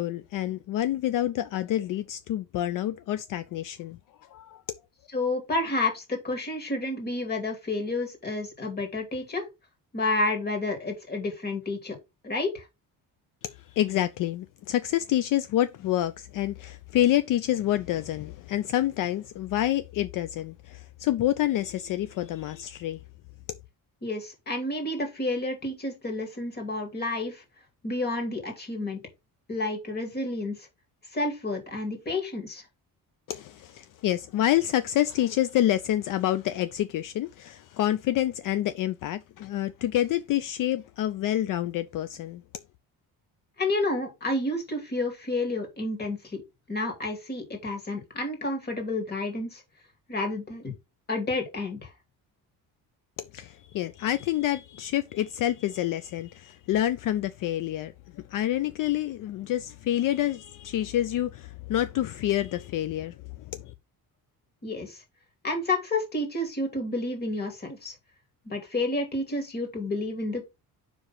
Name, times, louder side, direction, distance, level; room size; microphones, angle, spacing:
voice 1, 0.0-4.0 4.3-4.8 13.4-23.0 23.5-23.6 33.3-42.4 53.2-63.7, left 13 dB, 60° left, 0.5 m, -28 dB
voice 2, 5.1-9.4 9.9-12.0 12.2-12.7 24.0-27.4 27.8-29.0 29.5-30.7 31.1-32.6 43.6-46.4 46.7-49.6 50.1-50.7 51.1-51.9 64.6-65.0 65.4-67.9 68.5-70.5, left 2 dB, 25° left, 2.2 m, -30 dB
4.9 x 3.9 x 5.8 m
cardioid pair, 155°, 37 cm